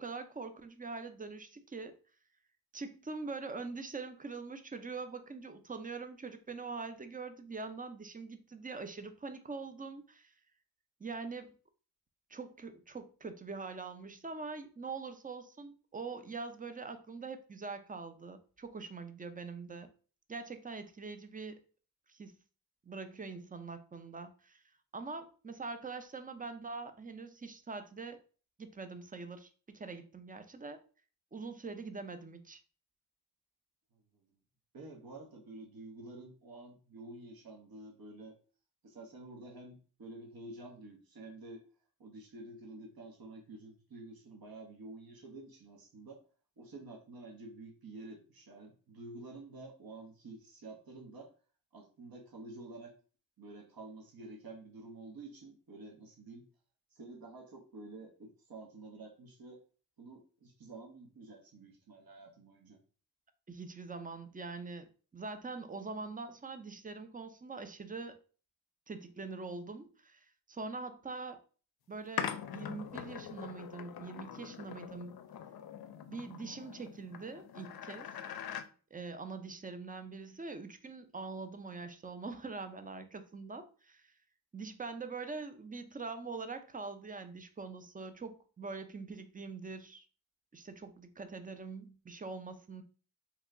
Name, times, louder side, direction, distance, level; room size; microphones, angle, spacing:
voice 1, 0.0-2.0 2.7-10.3 11.0-11.6 12.3-19.9 20.3-21.6 22.1-22.4 22.9-24.6 24.9-28.2 28.6-30.8 31.3-32.6 63.5-68.2 68.9-71.4 71.9-75.2 76.1-78.1 78.9-84.1 84.5-90.0 90.5-92.8, right 4 dB, 20° right, 0.6 m, -43 dB
voice 2, 33.9-34.2 34.7-38.3 38.8-41.6 42.0-46.2 46.6-51.3 51.7-52.9 53.4-56.4 56.9-59.6 60.0-62.8, right 2 dB, 60° right, 1.1 m, -50 dB
sound 1, 72.2-78.7, left 9 dB, 65° left, 0.5 m, -43 dB
3.0 x 2.2 x 3.7 m
cardioid pair, 45°, 39 cm